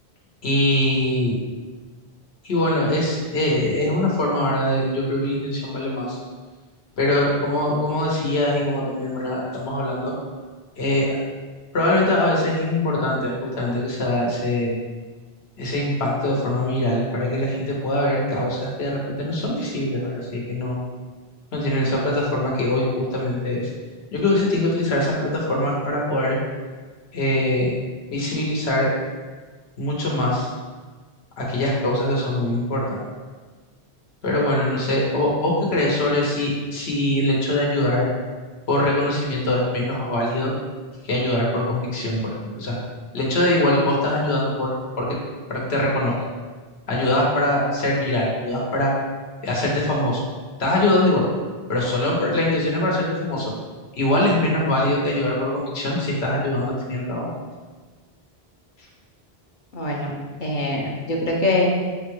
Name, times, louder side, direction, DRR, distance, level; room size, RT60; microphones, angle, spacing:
voice 1, 0.4-1.4 2.4-6.2 7.0-10.1 10.8-11.2 11.7-14.7 15.6-20.8 21.5-23.7 24.1-26.4 27.1-27.7 28.1-28.9 29.8-30.5 31.4-33.0 34.2-38.1 38.7-40.5 41.0-42.8 43.1-45.1 45.5-46.1 46.9-48.9 49.4-50.2 50.6-51.2 51.7-53.5 54.0-57.3, left 1 dB, 85° left, -3 dB, 1.2 m, -22 dB
voice 2, 59.7-60.1 60.4-61.7, left 2 dB, 55° left, -2 dB, 0.8 m, -23 dB
6.6 x 2.2 x 3.0 m, 1.4 s
omnidirectional pair, 1.1 m